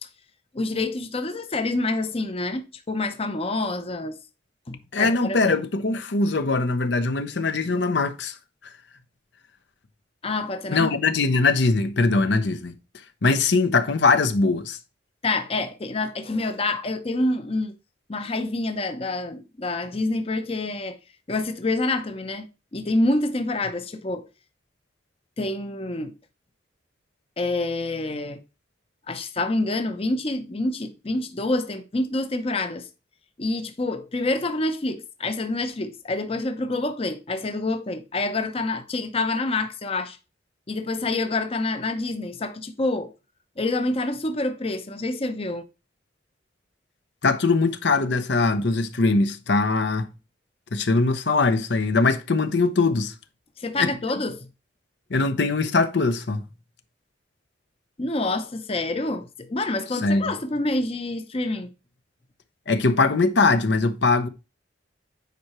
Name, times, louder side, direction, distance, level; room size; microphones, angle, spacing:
voice 1, 0.5-4.2 4.7-5.6 10.2-10.9 15.2-17.7 18.1-21.0 21.3-22.5 22.7-24.3 25.4-26.1 27.4-28.4 29.1-32.9 33.4-40.2 40.7-43.1 43.6-45.6 53.6-54.5 58.0-61.7, left 2 dB, 30° left, 0.7 m, -27 dB
voice 2, 4.9-8.4 10.7-12.7 13.2-14.8 47.2-50.1 50.7-53.1 53.8-53.9 55.1-56.4 60.0-60.3 62.7-64.3, left 3 dB, 65° left, 0.7 m, -21 dB
9.3 x 4.7 x 3.1 m
head